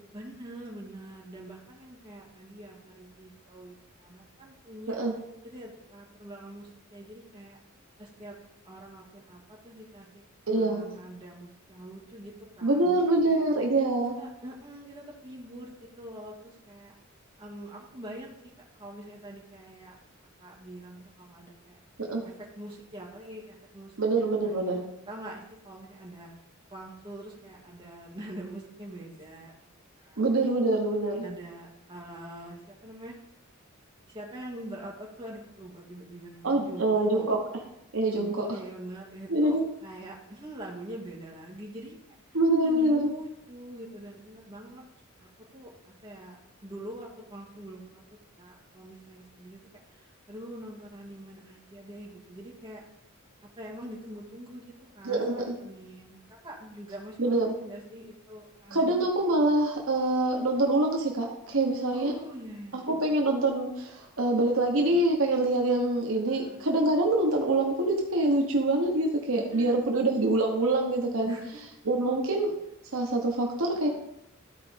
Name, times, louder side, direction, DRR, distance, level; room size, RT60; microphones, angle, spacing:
voice 1, 0.1-5.0 5.4-7.6 8.0-8.4 8.6-13.4 14.2-16.9 17.4-18.4 18.8-20.0 20.4-21.8 22.2-26.3 26.7-29.7 30.0-30.2 31.2-33.1 34.1-37.4 38.0-42.0 42.6-44.8 45.2-49.6 49.9-52.8 53.4-59.1 61.9-63.1 64.9-65.0 66.3-66.6 69.4-69.7 71.2-71.6 73.8-73.9, right 1 dB, 25° right, -4 dB, 2.0 m, -44 dB
voice 2, 10.5-10.9 12.6-14.2 22.0-22.2 24.0-24.9 30.2-31.3 36.4-37.4 37.9-38.6 39.3-39.6 42.3-43.1 55.0-55.5 57.2-57.5 58.7-62.1 62.7-71.3 71.8-72.5 72.9-73.9, right 2 dB, 70° right, 0 dB, 1.2 m, -25 dB
13.0 x 4.7 x 3.5 m, 0.85 s
head